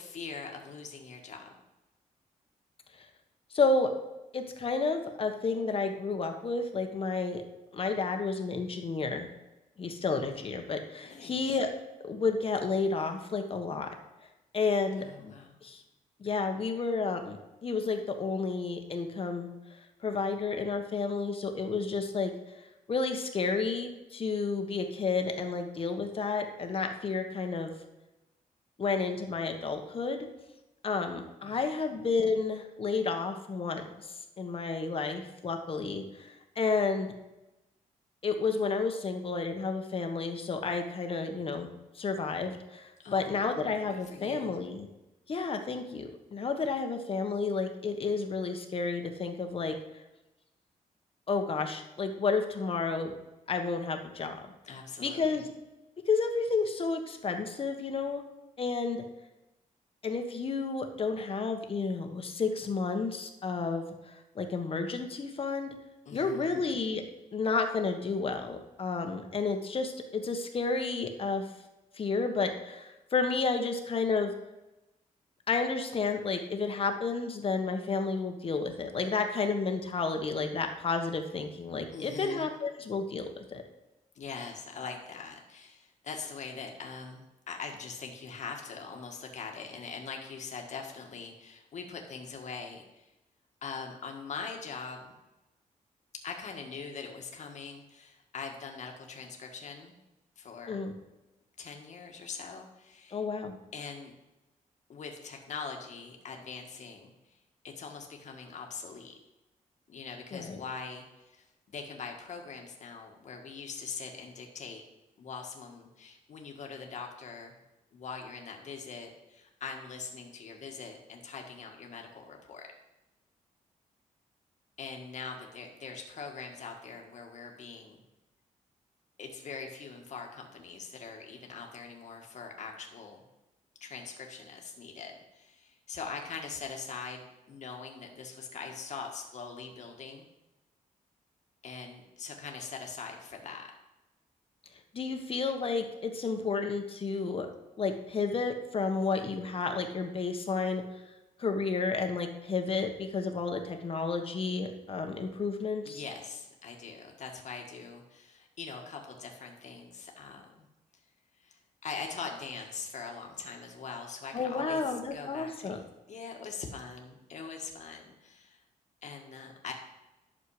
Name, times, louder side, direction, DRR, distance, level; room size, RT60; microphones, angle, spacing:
voice 1, 0.0-1.5 11.0-11.6 15.0-15.6 31.4-31.6 43.0-43.5 43.9-44.6 54.6-55.4 66.1-66.7 81.9-82.5 84.2-93.1 93.6-95.1 96.2-100.0 100.4-100.8 101.6-103.2 103.7-104.1 104.9-107.4 107.6-109.1 109.9-114.8 115.2-117.6 117.9-122.7 124.8-128.0 129.2-133.2 133.8-140.3 141.6-143.7 155.8-160.7 161.4-168.6 169.0-169.7, left 5 dB, 60° left, 2 dB, 1.7 m, -42 dB
voice 2, 3.5-3.9 4.3-7.4 7.7-9.3 9.8-11.7 12.0-13.9 14.5-15.3 15.6-15.8 16.2-17.4 17.6-19.5 20.0-22.3 22.9-27.7 28.8-30.3 30.8-33.8 34.4-37.1 38.2-41.7 41.9-44.9 45.3-49.7 51.3-53.1 53.5-54.4 55.0-55.4 56.1-58.2 58.6-59.0 60.0-65.7 66.1-67.0 67.3-71.4 71.9-74.3 75.5-83.6 100.7-100.9 103.1-103.5 110.3-110.6 144.9-147.5 147.8-150.8 151.4-156.0 164.3-165.8, left 4 dB, 45° left, 5 dB, 1.3 m, -31 dB
11.5 x 6.8 x 4.9 m, 0.99 s
wide cardioid pair, 135°, 14 cm